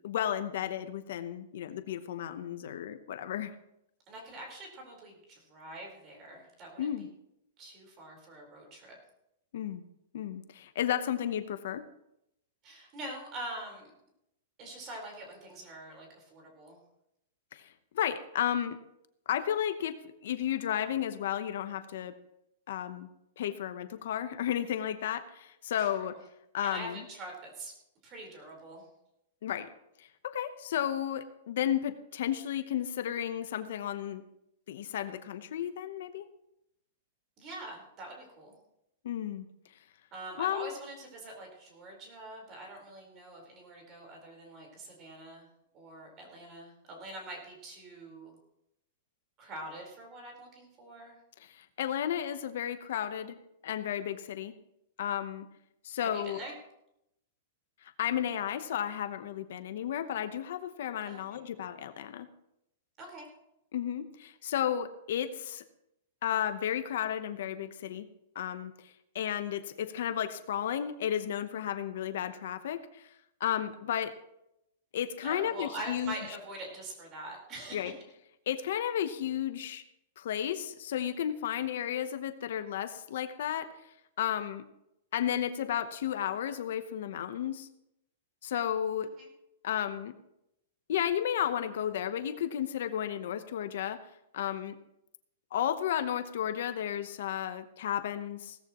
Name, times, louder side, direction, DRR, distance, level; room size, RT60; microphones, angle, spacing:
voice 1, 0.0-3.6 6.8-7.1 9.5-9.8 10.1-11.8 17.5-17.7 17.9-18.8 19.3-22.1 22.7-23.1 23.4-26.2 26.5-27.0 29.4-29.7 30.0-34.2 34.7-36.3 39.0-39.5 40.4-40.7 51.5-53.4 53.6-54.5 55.0-55.4 55.8-56.4 57.8-62.3 63.7-65.6 66.2-68.1 68.3-73.1 73.4-74.1 74.9-76.1 77.7-77.9 78.5-79.8 80.2-83.7 84.2-84.6 85.1-87.7 88.4-89.1 89.6-90.1 90.9-94.0 94.3-94.8 95.5-98.6, left 10 dB, 65° left, 10 dB, 0.9 m, -33 dB
voice 2, 4.1-7.1 7.6-9.0 12.6-13.9 14.6-16.8 25.8-26.2 26.6-27.7 28.0-28.9 37.4-38.6 40.1-45.5 45.7-48.4 49.4-51.2 56.0-56.5 61.1-61.4 63.0-63.3 75.2-77.9 89.2-89.3, right 1 dB, 25° right, 0 dB, 4.3 m, -44 dB
17.0 x 14.0 x 3.1 m, 0.83 s
supercardioid pair, 160°, 0 cm